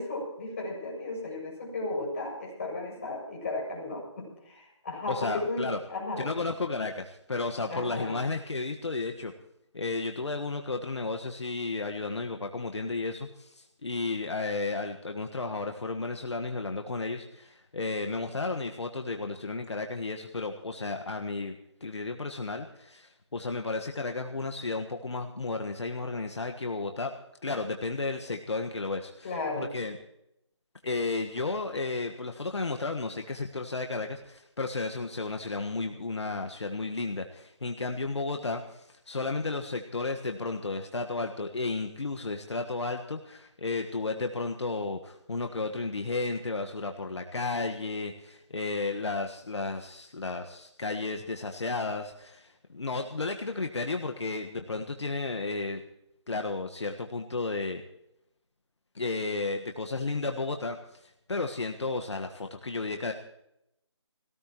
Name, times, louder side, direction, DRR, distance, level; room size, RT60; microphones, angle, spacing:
voice 1, 0.0-6.3 7.7-8.2 29.2-29.7, left 2 dB, 25° left, -3 dB, 7.1 m, -35 dB
voice 2, 5.1-5.8 6.2-9.3 9.7-27.1 27.4-30.0 30.8-55.8 56.3-57.8 58.9-63.1, left 3 dB, 70° left, 4 dB, 1.5 m, -33 dB
22.0 x 17.5 x 3.1 m, 0.81 s
figure-of-eight pair, 170°, 15 cm